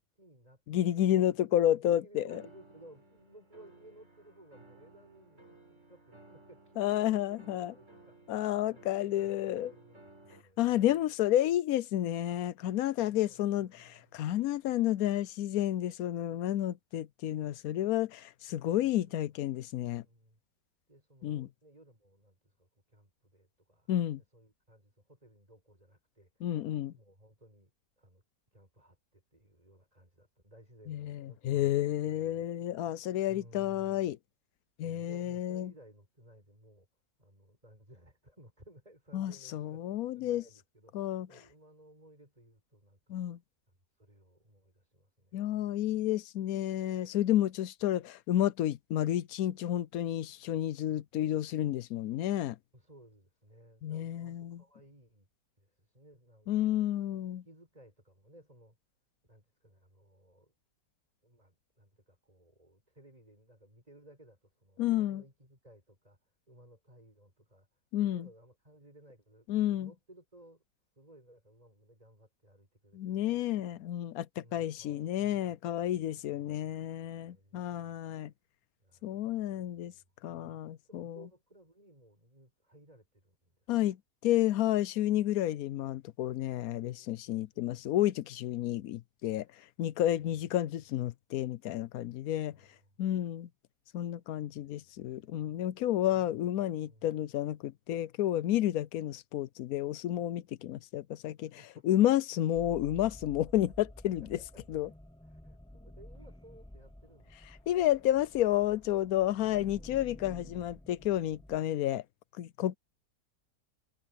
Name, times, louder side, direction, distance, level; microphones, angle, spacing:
voice 1, 0.2-0.9 1.2-7.5 7.7-11.0 13.0-14.2 18.5-19.2 19.7-20.4 20.9-26.5 26.9-27.7 28.0-28.2 28.5-32.5 33.3-34.1 34.8-36.9 37.2-43.2 43.7-45.8 52.7-55.3 55.6-56.9 57.4-58.8 59.2-60.5 61.2-67.7 68.0-70.6 71.0-73.4 73.7-73.8 74.4-76.1 76.3-78.0 78.8-80.6 80.8-83.9 84.9-85.2 86.6-87.8 89.4-89.5 90.2-90.5 92.4-93.0 94.5-95.6 96.1-97.1 101.6-101.9 103.5-103.6 104.1-104.8 105.2-107.4 107.7-107.8 109.3-110.6 112.6-112.7, right 1 dB, 20° right, 7.3 m, -59 dB
voice 2, 0.7-2.4 6.8-7.7 8.3-9.7 10.6-20.0 21.2-21.5 23.9-24.2 26.4-26.9 30.9-34.2 34.8-35.7 39.1-40.4 40.9-41.3 43.1-43.4 45.3-52.6 53.8-54.6 56.5-57.4 64.8-65.2 67.9-68.2 69.5-69.9 72.9-78.3 79.0-79.9 80.2-81.2 83.7-84.0 84.2-89.5 89.8-92.6 93.0-93.5 93.9-101.5 101.8-103.7 104.0-104.4 104.7-104.9 107.7-112.0 112.4-112.8, left 13 dB, 65° left, 1.0 m, -31 dB
sound 1, 2.3-10.4, right 2 dB, 45° right, 6.4 m, -57 dB
Creepy Dungeon Ambience, 102.5-111.6, left 1 dB, 5° left, 0.5 m, -51 dB
omnidirectional pair, 1.8 m